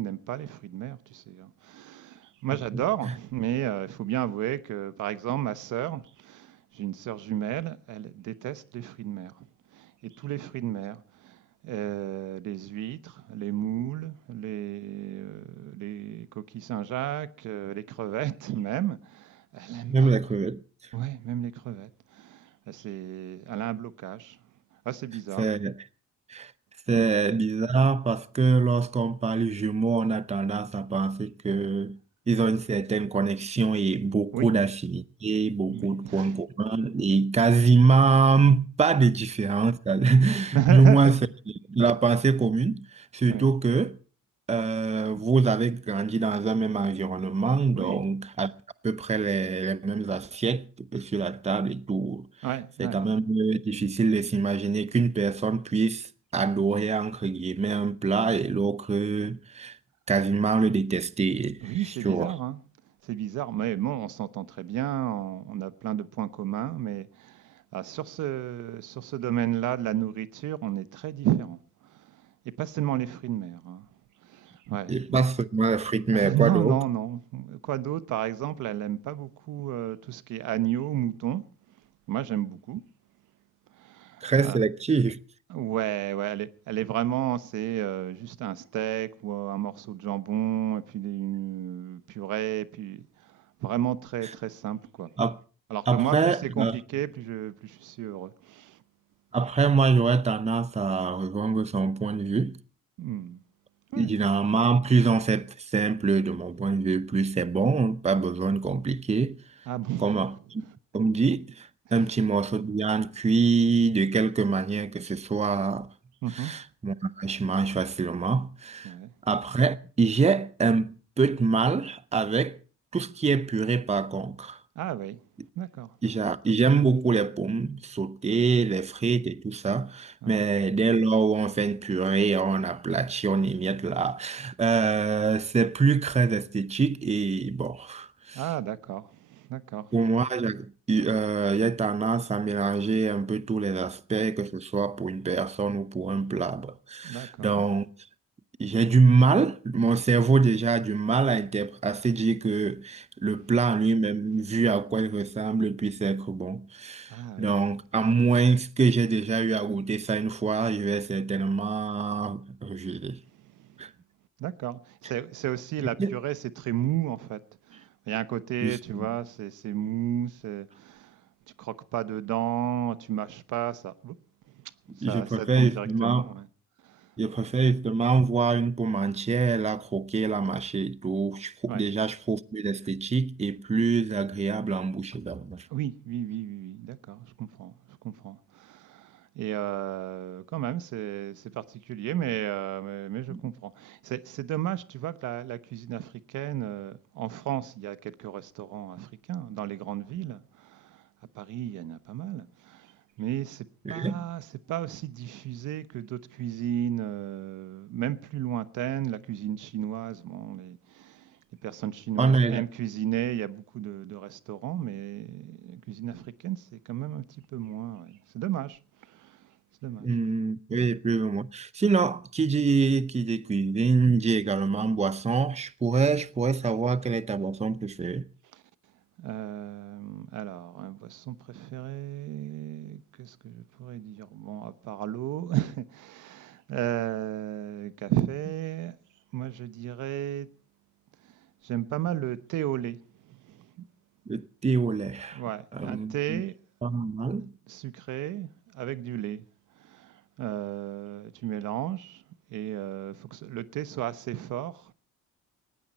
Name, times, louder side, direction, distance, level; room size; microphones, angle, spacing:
voice 1, 0.0-9.5 9.7-20.1 20.9-24.4 24.8-25.5 26.9-27.1 34.3-34.5 35.7-36.4 39.0-39.1 40.5-41.2 43.3-43.5 47.7-48.0 52.4-53.0 61.6-62.6 63.0-72.2 72.6-73.9 74.2-75.2 76.1-81.4 82.1-82.8 83.7-84.6 85.5-95.1 95.7-98.8 103.0-103.4 103.9-104.2 109.7-110.2 116.2-116.5 118.8-119.1 124.7-125.2 125.6-125.9 130.2-130.5 138.3-139.9 147.0-147.5 157.1-157.5 163.4-163.7 164.4-167.4 167.7-171.2 171.6-174.1 174.5-174.7 175.0-176.5 176.8-177.1 177.3-177.5 181.7-181.9 185.7-201.1 201.3-211.4 211.6-217.2 217.5-218.8 219.1-219.5 219.8-220.1 220.7-220.9 228.5-228.6 229.2-239.0 239.3-240.5 241.2-241.3 241.6-243.0 243.3-243.9 245.3-246.5 247.4-249.4 249.8-252.2 252.5-254.9, right 13 dB, 80° right, 1.1 m, -33 dB
voice 2, 19.9-20.6 25.4-25.7 26.3-26.5 26.9-32.0 32.3-41.2 41.7-44.0 44.5-48.5 48.8-52.3 52.8-59.8 60.1-62.3 74.9-76.8 84.2-85.2 95.2-95.4 95.9-96.8 99.3-102.6 104.0-109.4 110.0-110.6 110.9-115.9 116.3-119.0 119.2-122.6 122.9-124.6 126.0-138.5 139.9-147.9 148.6-163.2 163.8-163.9 166.0-166.1 168.6-169.1 175.0-176.3 177.2-185.7 193.3-193.4 203.8-204.2 212.2-212.6 220.0-228.3 244.3-245.4 245.7-246.4 246.8-247.5, right 4 dB, 20° right, 0.8 m, -25 dB
19.5 x 16.0 x 4.2 m
cardioid pair, 90°, 30 cm